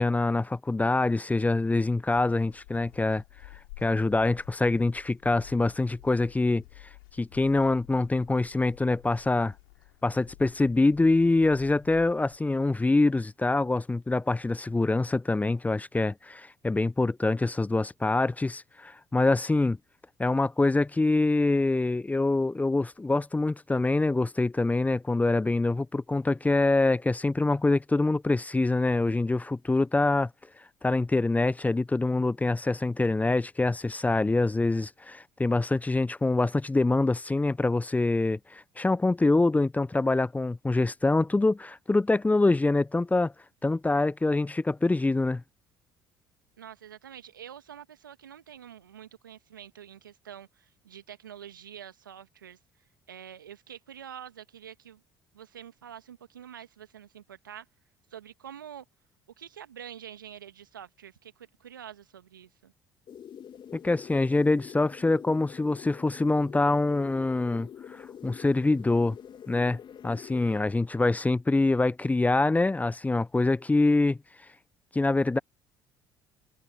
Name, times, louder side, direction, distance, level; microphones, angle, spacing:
voice 1, 0.0-3.2 3.8-6.6 7.2-9.5 10.0-19.8 20.2-30.3 30.8-43.3 43.6-45.4 63.7-69.2 69.5-74.2 74.9-75.4, left 2 dB, 15° left, 0.8 m, -25 dB
sound 1, 2.1-12.4, left 22 dB, 75° left, 5.2 m, -51 dB
voice 2, 46.6-52.6 53.1-55.0 55.3-57.7 58.1-58.9 59.4-62.7, right 9 dB, 90° right, 1.8 m, -46 dB
sound 2, 63.1-70.6, left 9 dB, 45° left, 2.6 m, -45 dB
hypercardioid pair, 55°, 11 cm